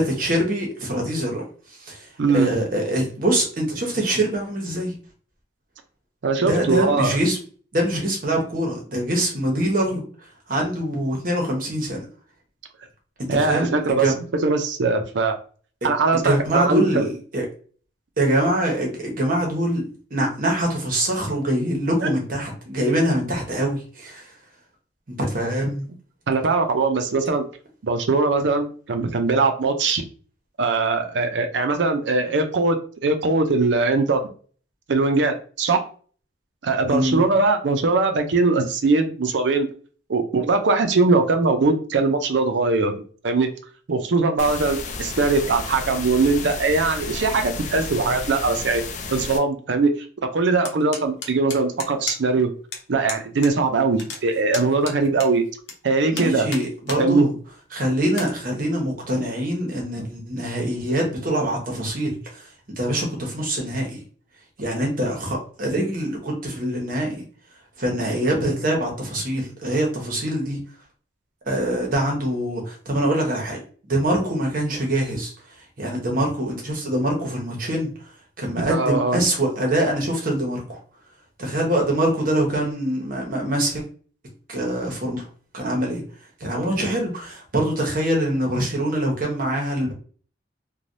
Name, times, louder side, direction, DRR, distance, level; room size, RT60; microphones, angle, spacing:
voice 1, 0.0-4.9 6.4-7.4 7.7-10.0 10.5-12.0 13.2-14.1 15.8-17.5 18.2-19.8 20.1-24.3 25.2-25.8 36.9-37.2 56.1-57.3 57.7-62.5 62.8-64.0 64.6-67.2 67.8-70.6 71.5-73.6 73.9-75.3 75.8-77.9 78.4-80.8 81.4-83.8 84.5-85.3 85.5-86.0 86.4-89.9, right 1 dB, 50° right, 0 dB, 1.0 m, -24 dB
voice 2, 2.2-2.5 6.2-7.2 13.3-14.1 14.4-15.4 15.8-17.1 26.3-27.5 27.8-30.0 30.6-34.3 34.9-35.8 36.6-39.7 40.1-42.9 43.2-43.5 43.9-48.8 49.1-49.9 50.3-52.5 52.9-55.4 55.8-56.5 57.0-57.3 78.7-79.2, right 3 dB, 80° right, 6 dB, 0.5 m, -21 dB
sound 1, 44.4-49.4, left 4 dB, 45° left, 0.4 m, -32 dB
sound 2, 50.6-52.4 52.7-52.8 53.1-53.5 53.8-55.7 56.1-57.0 57.5-57.6 58.1-58.3, left 4 dB, 80° left, 0.7 m, -33 dB
3.2 x 2.2 x 2.6 m, 0.41 s
head